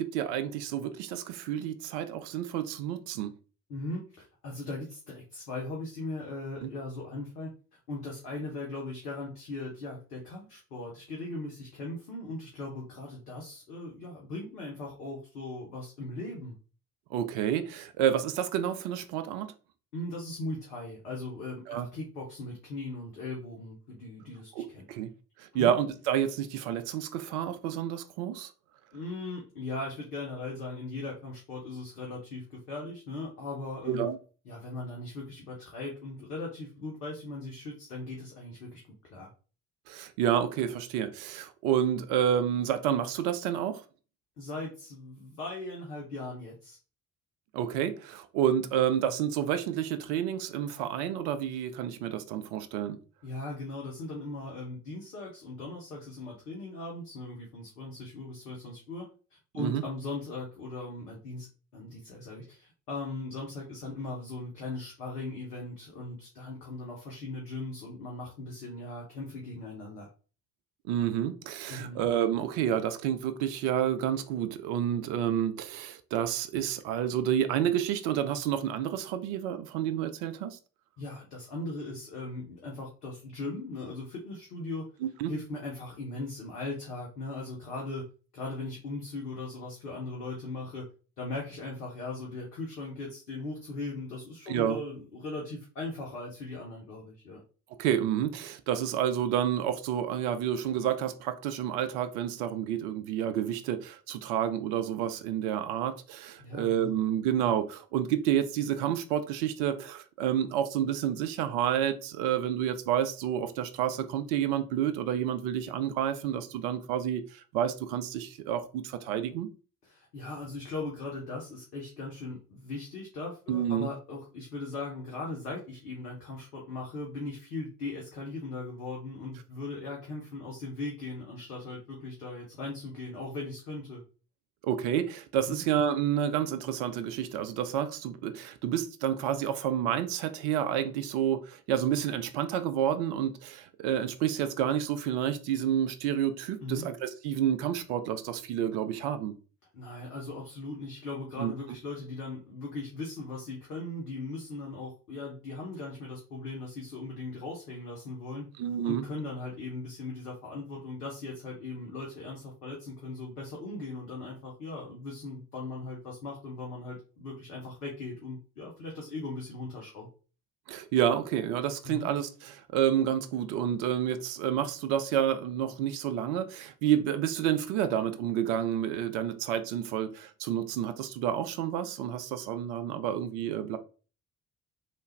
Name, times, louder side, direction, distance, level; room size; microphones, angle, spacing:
voice 1, 0.0-3.3 6.6-6.7 17.1-19.5 21.7-21.9 24.6-24.7 24.9-25.1 25.4-28.5 33.9-34.2 39.9-43.8 47.5-53.0 59.6-59.8 70.9-80.6 85.0-85.3 94.5-94.8 97.8-119.5 123.5-123.9 134.6-149.3 151.4-151.5 158.6-159.0 170.7-183.8, right 10 dB, 60° right, 0.5 m, -29 dB
voice 2, 3.7-7.5 7.9-16.6 19.9-24.9 25.5-25.7 28.9-34.1 34.5-38.8 39.1-39.3 44.4-46.8 53.2-61.5 61.7-70.1 71.7-72.0 81.0-84.9 85.3-88.1 88.3-90.9 91.2-97.4 106.4-107.0 119.8-134.0 135.5-135.6 146.6-146.9 149.7-158.5 158.8-170.1 171.8-172.1, left 2 dB, 80° left, 0.7 m, -39 dB
3.2 x 2.3 x 3.2 m
figure-of-eight pair, 40°, 45 cm